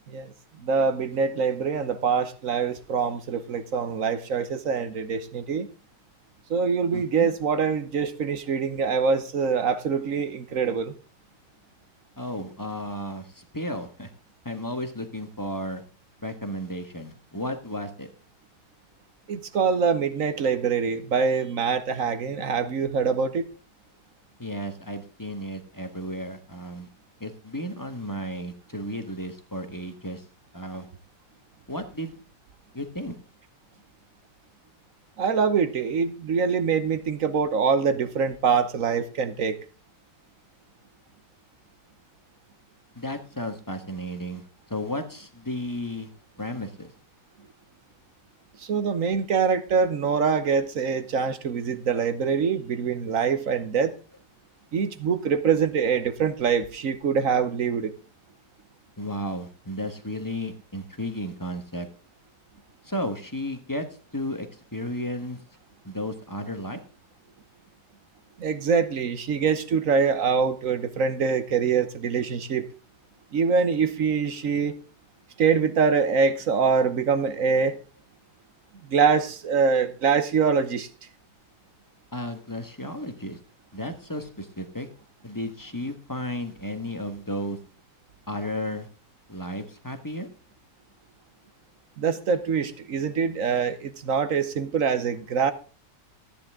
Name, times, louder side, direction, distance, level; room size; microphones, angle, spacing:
voice 1, 0.6-5.7 6.5-10.9 19.3-23.4 35.2-39.6 48.6-53.9 54.7-57.9 68.4-72.6 73.3-74.8 75.4-77.8 78.9-80.9 92.0-95.5, right 6 dB, 55° right, 1.2 m, -24 dB
voice 2, 6.9-7.3 12.2-14.1 14.4-15.8 16.2-18.1 24.4-26.9 27.2-30.2 30.5-30.9 31.7-32.2 32.7-33.2 42.9-44.4 44.7-46.1 46.4-46.9 59.0-61.9 62.8-63.8 64.1-65.4 65.8-66.8 82.1-83.4 83.7-84.9 85.2-87.6 88.3-88.9 89.3-90.3, equal, 10° left, 1.2 m, -33 dB
14.0 x 10.0 x 3.6 m
omnidirectional pair, 1.9 m